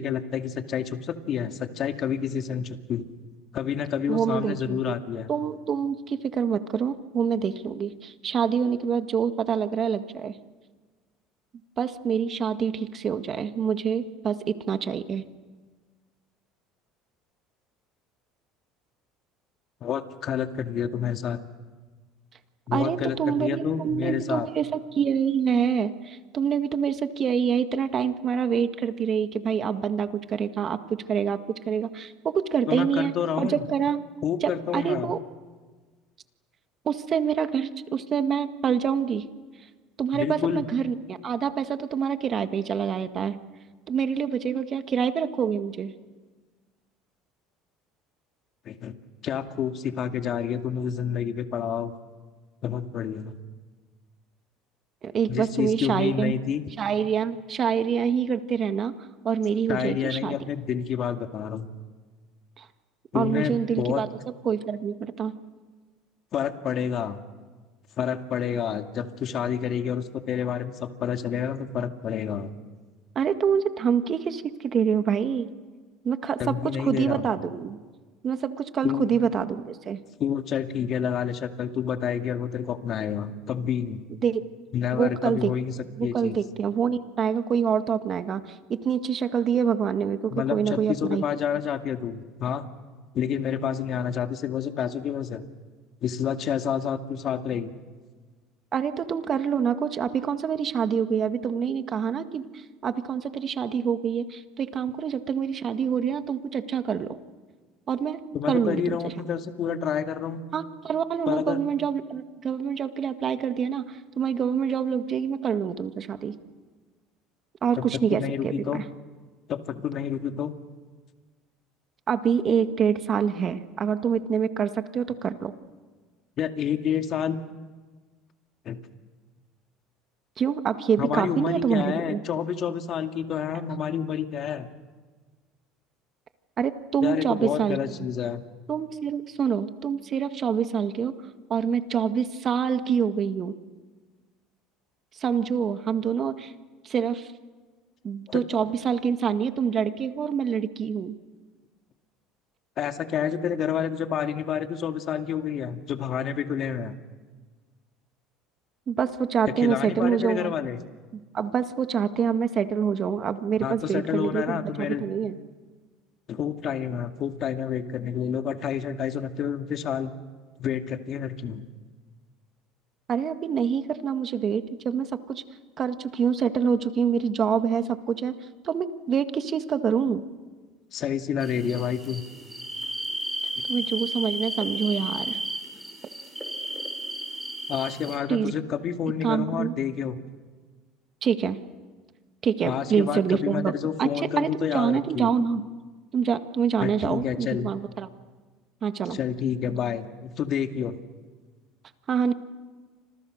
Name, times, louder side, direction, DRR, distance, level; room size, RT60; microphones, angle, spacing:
voice 1, 0.0-3.0 3.5-5.3 19.8-21.4 22.7-24.5 32.7-33.7 34.2-35.1 40.1-40.6 48.6-48.9 49.2-51.9 52.6-53.3 55.3-56.6 59.7-61.7 63.1-64.0 66.3-67.2 68.0-72.5 76.4-77.3 78.8-79.1 80.2-84.0 84.7-85.7 86.0-86.4 90.3-92.6 93.1-95.4 96.0-97.7 108.3-110.4 111.3-111.6 117.8-118.8 119.5-120.5 126.4-127.4 128.7-128.8 131.0-134.7 137.0-138.4 148.3-148.4 152.8-157.0 159.5-160.8 163.6-165.0 166.3-170.1 170.6-171.7 180.9-182.2 187.7-190.2 192.6-195.3 196.8-197.7 199.1-201.0, left 8 dB, 50° left, 6 dB, 2.3 m, -29 dB
voice 2, 4.1-4.9 5.3-10.3 11.8-15.2 22.7-34.0 34.4-35.2 36.9-39.2 40.0-43.4 43.9-45.9 55.0-56.3 56.8-58.9 59.2-60.4 62.6-62.7 63.1-64.1 64.5-65.3 73.2-75.5 76.0-77.8 78.2-80.0 84.2-84.4 84.9-85.5 86.0-91.2 98.7-107.2 107.9-108.2 108.5-109.1 110.5-116.3 117.6-118.8 122.1-125.5 130.4-132.2 136.6-138.0 138.7-141.1 141.5-143.5 145.2-146.5 146.8-147.3 148.0-151.1 158.9-160.5 161.3-165.4 173.1-175.4 175.8-178.4 178.6-180.2 183.7-185.4 188.3-188.5 189.2-189.7 191.2-191.6 192.4-193.7 194.0-194.1 194.4-195.6 196.1-198.1 198.8-199.2 202.1-202.3, right 7 dB, 45° right, 9 dB, 1.9 m, -26 dB
sound 1, 181.4-188.2, right 1 dB, ahead, 6.8 m, -33 dB
30.0 x 26.5 x 6.6 m, 1.4 s
supercardioid pair, 90°, 0 cm